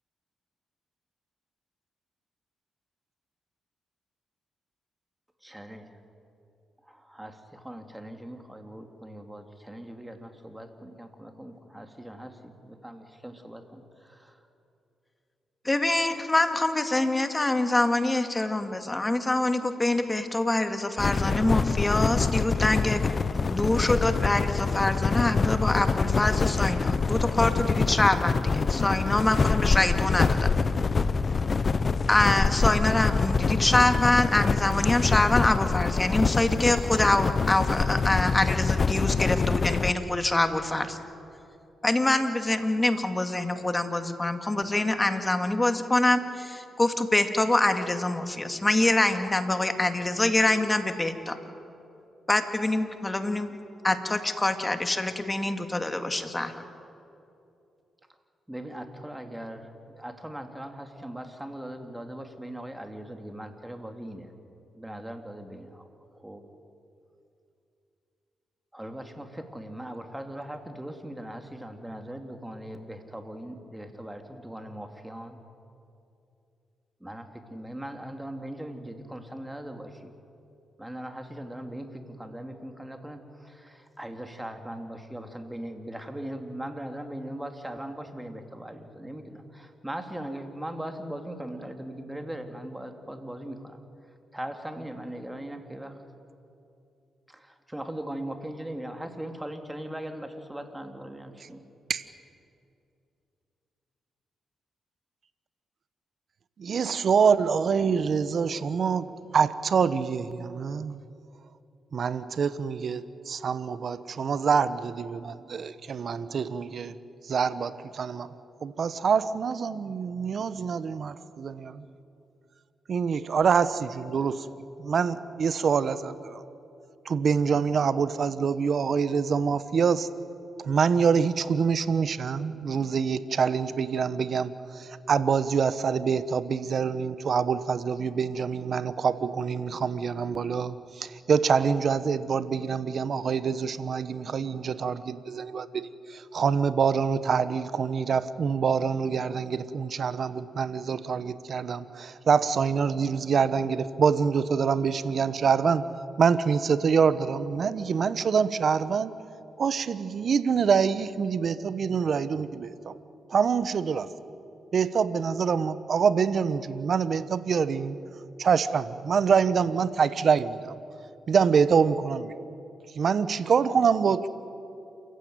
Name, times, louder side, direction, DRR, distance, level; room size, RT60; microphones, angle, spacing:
voice 1, 5.4-5.9 6.8-14.4 58.5-64.3 64.7-65.9 66.1-66.4 68.7-75.4 77.0-80.1 80.8-93.8 94.3-96.0 97.3-101.6, right 1 dB, 10° right, 5 dB, 2.9 m, -40 dB
voice 2, 15.6-30.5 32.1-41.0 41.8-51.4 52.3-53.5 53.8-56.5, left 2 dB, 20° left, 7 dB, 2.2 m, -25 dB
sound 1, 21.0-39.9, left 4 dB, 45° left, 0.9 m, -25 dB
voice 3, 106.6-111.0 111.9-117.0 117.3-118.3 118.6-121.9 122.9-124.5 124.8-126.4 127.0-130.1 130.6-159.2 159.6-162.9 163.3-164.1 164.7-168.0 168.4-170.7 171.3-172.3 172.9-174.3, right 6 dB, 60° right, 14 dB, 1.0 m, -25 dB
28.0 x 15.0 x 9.5 m, 2.7 s
cardioid pair, 65°, 0 cm